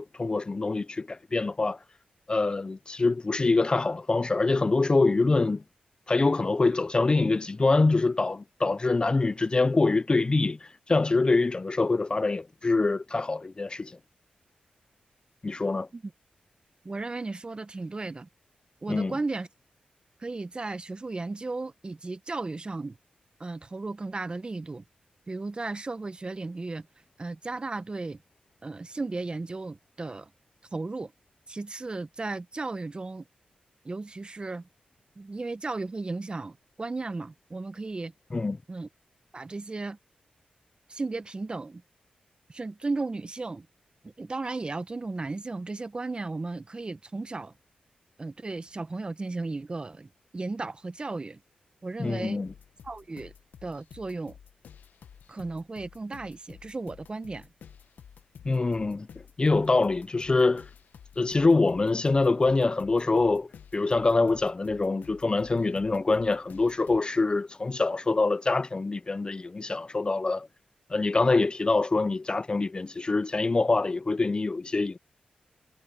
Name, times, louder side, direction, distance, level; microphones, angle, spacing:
voice 1, 0.0-1.8 2.3-5.6 6.1-14.0 15.4-15.9 18.9-19.1 38.3-38.6 52.0-52.5 58.4-59.1 59.4-60.7 61.2-70.5 70.9-75.0, left 3 dB, 30° left, 0.4 m, -25 dB
voice 2, 16.8-18.3 18.8-19.5 20.2-23.0 23.4-24.8 25.3-26.9 27.2-28.2 28.6-30.3 30.7-31.1 31.5-33.3 33.8-34.7 35.2-38.1 38.7-38.9 39.3-40.0 40.9-41.8 42.5-43.7 44.0-47.5 48.2-51.4 51.8-52.4 52.8-53.3 53.6-54.4 55.3-57.5, right 3 dB, 35° right, 1.0 m, -35 dB
sound 1, 52.5-67.0, left 8 dB, 85° left, 1.0 m, -51 dB
cardioid pair, 70°, 3 cm